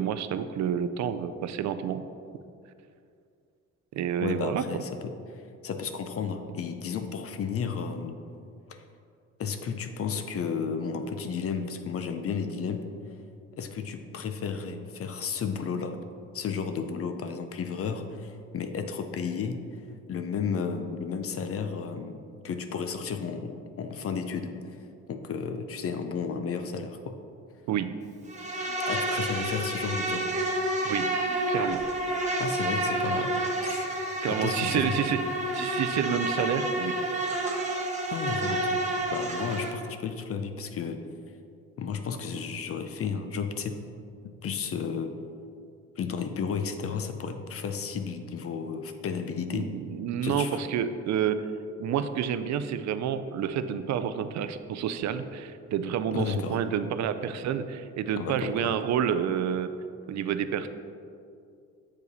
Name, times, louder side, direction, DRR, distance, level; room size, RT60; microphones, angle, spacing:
voice 1, 0.0-2.1 3.9-4.7 27.7-28.0 30.8-31.2 31.5-31.9 34.2-35.3 35.5-37.0 49.5-51.5 51.8-59.7 60.1-60.7, right 8 dB, 65° right, 10 dB, 0.5 m, -29 dB
voice 2, 4.2-8.2 8.7-8.8 9.4-12.8 13.6-16.0 16.3-22.2 22.4-27.2 28.9-30.2 32.4-35.0 38.1-38.8 39.1-41.0 41.8-43.8 44.2-45.1 46.0-49.7 50.2-50.6 56.1-56.6 58.2-58.7, left 6 dB, 50° left, 7 dB, 0.5 m, -33 dB
Insect, 28.3-39.7, right 1 dB, 25° right, 1.0 m, -29 dB
6.7 x 4.8 x 4.1 m, 2.4 s
cardioid pair, 90°, 30 cm